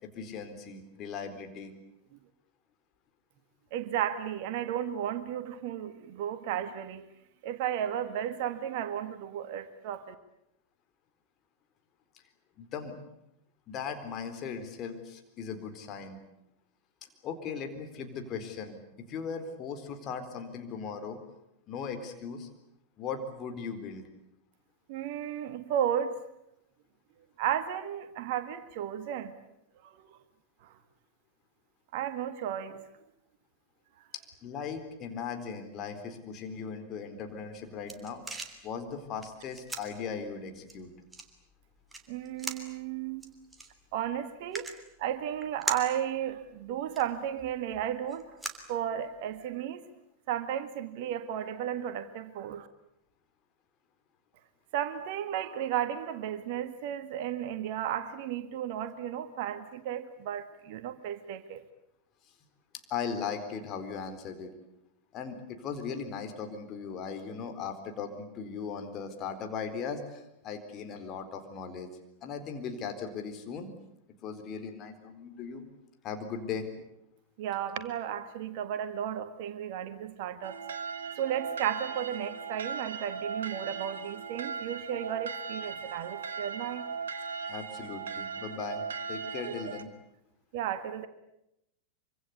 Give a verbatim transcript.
efficiency, reliability. Exactly, and I don't want you to go casually. If I ever build something, I want to do it properly. The, that mindset itself is a good sign. Okay, let me flip the question. If you were forced to start something tomorrow, no excuse, what would you build? Hmm, force. As in, have you chosen? I have no choice. Like, imagine life is pushing you into entrepreneurship right now. What's the fastest idea you would execute? Mm, honestly, I think I do something in A I tool for S M Es, sometimes simply affordable and productive force. Something like regarding the businesses in India actually need to not, you know, fancy tech, but, you know, pitch tech it. I liked it how you answered it. And it was really nice talking to you. I, you know, after talking to you on the startup ideas, I gain a lot of knowledge. And I think we'll catch up very soon. It was really nice talking to you. Have a good day. Yeah, we have actually covered a lot of things regarding the startups. So let's catch up for the next time and continue more about these things. You share your experience and I'll share mine. Absolutely. Bye bye. Take care till then. Yeah, till then.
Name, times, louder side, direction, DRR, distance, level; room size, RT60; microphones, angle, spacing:
voice 1, 0.0-1.7 12.6-13.0 13.7-16.2 17.2-21.2 21.7-22.5 23.0-24.0 34.1-38.2 38.6-40.9 62.9-64.5 65.1-71.9 72.2-73.7 74.2-75.7 76.0-76.7 87.5-89.9, left 6 dB, 35° left, 7 dB, 4.1 m, -38 dB
voice 2, 3.7-7.1 7.4-10.1 24.9-26.2 27.4-29.3 29.8-30.2 30.6-30.7 31.9-32.8 42.1-43.2 43.9-44.7 45.0-48.2 48.7-49.8 50.3-52.7 54.7-61.6 77.4-80.6 81.2-86.8 89.4-89.7 90.5-91.1, right 10 dB, 50° right, 10 dB, 1.7 m, -34 dB
sound 1, 37.3-49.4, right 3 dB, 10° right, 3.3 m, -43 dB
sound 2, 80.4-89.8, right 5 dB, 65° right, 1.8 m, -38 dB
25.5 x 25.0 x 8.4 m, 0.83 s
figure-of-eight pair, 90°, 0 cm